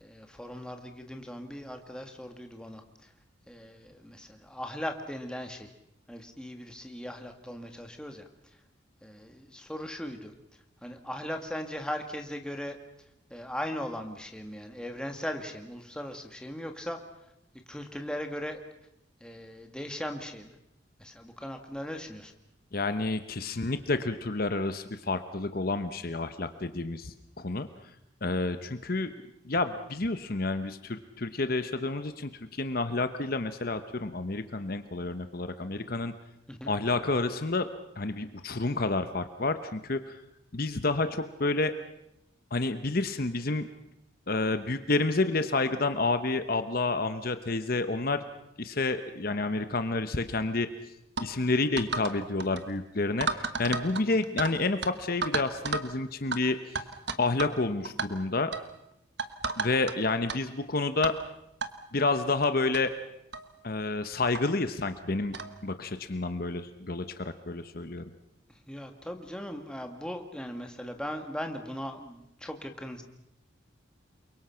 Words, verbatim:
e, forumlarda girdiğim zaman bir arkadaş sorduydu bana. E, mesela ahlak denilen şey. Hani biz iyi birisi, iyi ahlaklı olmaya çalışıyoruz ya. E, soru şuydu. Hani ahlak sence herkese göre e, aynı olan bir şey mi, yani evrensel bir şey mi, uluslararası bir şey mi, yoksa e, kültürlere göre e, değişen bir şey mi? Mesela bu konu hakkında ne düşünüyorsun? Yani kesinlikle kültürler arası bir farklılık olan bir şey ahlak dediğimiz konu. Ee, çünkü ya biliyorsun yani biz Tür- Türkiye'de yaşadığımız için Türkiye'nin ahlakıyla mesela atıyorum Amerika'nın, en kolay örnek olarak Amerika'nın Hı hı. ahlakı arasında hani bir uçurum kadar fark var. Çünkü biz daha çok böyle hani bilirsin bizim e, büyüklerimize bile saygıdan abi, abla, amca, teyze, onlar ise yani Amerikanlar ise kendi isimleriyle hitap ediyorlar büyüklerine. Yani bu bile yani en ufak şey bile aslında bizim için bir ahlak olmuş durumda. Ve yani biz bu konuda biraz daha böyle e, saygılıyız sanki, benim bakış açımdan böyle yola çıkarak böyle söylüyorum. Ya tabii canım, ya bu yani mesela ben ben de buna çok yakın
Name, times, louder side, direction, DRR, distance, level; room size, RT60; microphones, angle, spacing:
voice 1, 0.0-3.1 3.5-5.7 6.1-8.3 9.0-10.3 10.8-12.8 13.3-17.0 17.7-18.6 19.2-20.5 21.0-22.3 36.5-36.8 68.5-73.0, equal, 5° left, 4 dB, 1.8 m, -38 dB
voice 2, 22.7-27.7 28.2-29.1 29.4-36.1 36.7-37.7 38.0-40.0 40.5-41.7 42.5-43.7 44.3-48.2 48.6-50.7 51.2-56.6 57.2-58.5 59.6-61.1 61.9-62.9 63.6-65.3 65.6-68.1, left 3 dB, 50° left, 10 dB, 1.0 m, -29 dB
sound 1, 51.2-51.3 51.8-52.1 52.4-52.6 53.2-54.5 54.8-54.9 55.2-55.9 56.3-56.4 56.8-57.6 57.8-58.1 58.5-58.7 59.2-59.9 60.3-60.4 61.0-61.2 61.6-61.7 62.4-62.5 62.7-62.8 63.3-63.5 64.3-64.4 65.3-65.5, right 4 dB, 55° right, 1.4 m, -32 dB
29.0 x 23.5 x 5.8 m, 0.81 s
head